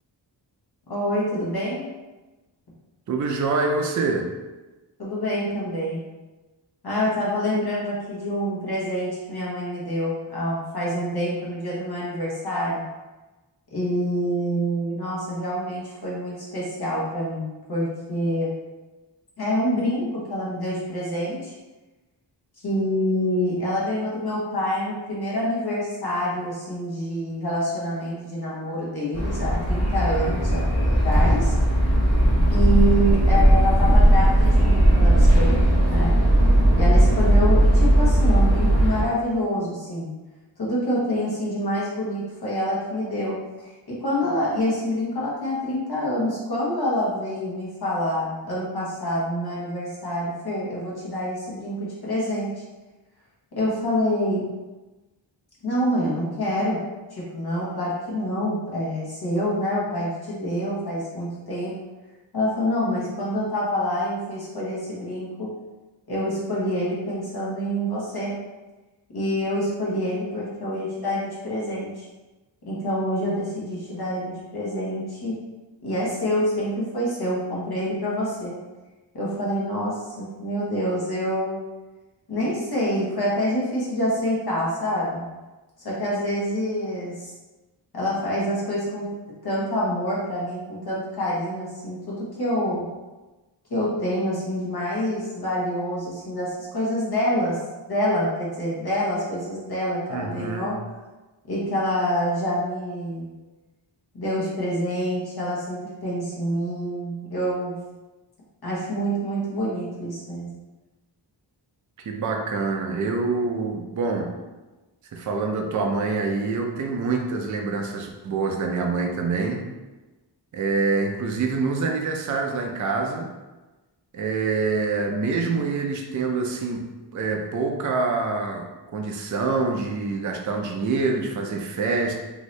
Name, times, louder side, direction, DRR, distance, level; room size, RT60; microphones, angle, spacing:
voice 1, 0.9-1.9 5.0-6.1 6.8-12.8 13.7-18.5 19.4-21.6 22.6-30.7 31.0-31.5 32.5-36.2 36.8-40.1 40.6-43.4 43.9-52.6 53.5-54.5 55.6-56.8 57.1-61.8 62.3-65.6 66.1-68.4 69.1-72.0 72.7-75.4 75.8-78.6 79.1-81.7 82.3-85.3 85.8-87.3 87.9-89.2 89.4-92.9 93.7-100.8 101.5-103.3 104.1-107.9 108.6-110.6, equal, 55° left, -6 dB, 1.1 m, -26 dB
voice 2, 3.1-4.3 100.1-100.7 112.0-114.3 115.1-119.7 120.5-123.3 124.1-126.9 127.1-132.2, right 4 dB, 45° right, 3 dB, 0.4 m, -26 dB
sound 1, 29.1-39.0, right 1 dB, 35° left, 1.0 m, -17 dB
2.7 x 2.6 x 3.1 m, 1.1 s
wide cardioid pair, 95°, 45 cm